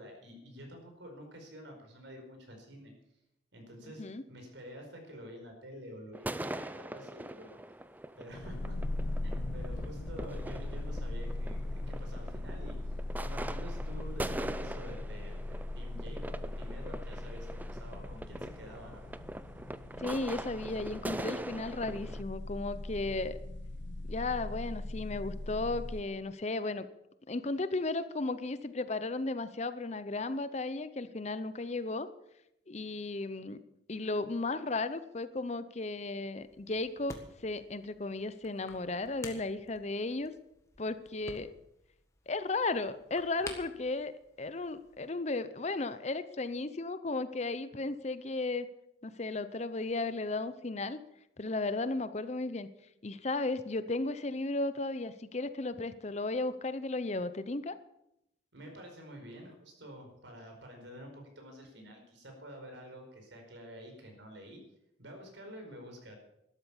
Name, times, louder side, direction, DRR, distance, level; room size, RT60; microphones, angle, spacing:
voice 1, 0.0-2.9 3.5-7.6 8.1-8.8 9.2-12.8 13.2-19.1 58.5-64.6 65.0-66.2, equal, 75° right, 3 dB, 4.9 m, -49 dB
sound 1, 6.1-22.2, right 1 dB, 10° right, 0.5 m, -43 dB
sound 2, 8.3-26.0, left 1 dB, 75° left, 0.9 m, -39 dB
voice 2, 20.0-23.4 24.1-26.8 27.3-32.1 32.7-33.6 33.9-37.2 37.4-40.3 40.8-41.5 42.3-44.1 44.4-48.7 49.0-51.0 51.4-52.7 53.0-57.8, left 2 dB, 35° left, 13 dB, 0.7 m, -35 dB
sound 3, 36.4-45.1, left 2 dB, 15° left, 1.6 m, -51 dB
12.5 x 12.0 x 7.2 m, 0.83 s
head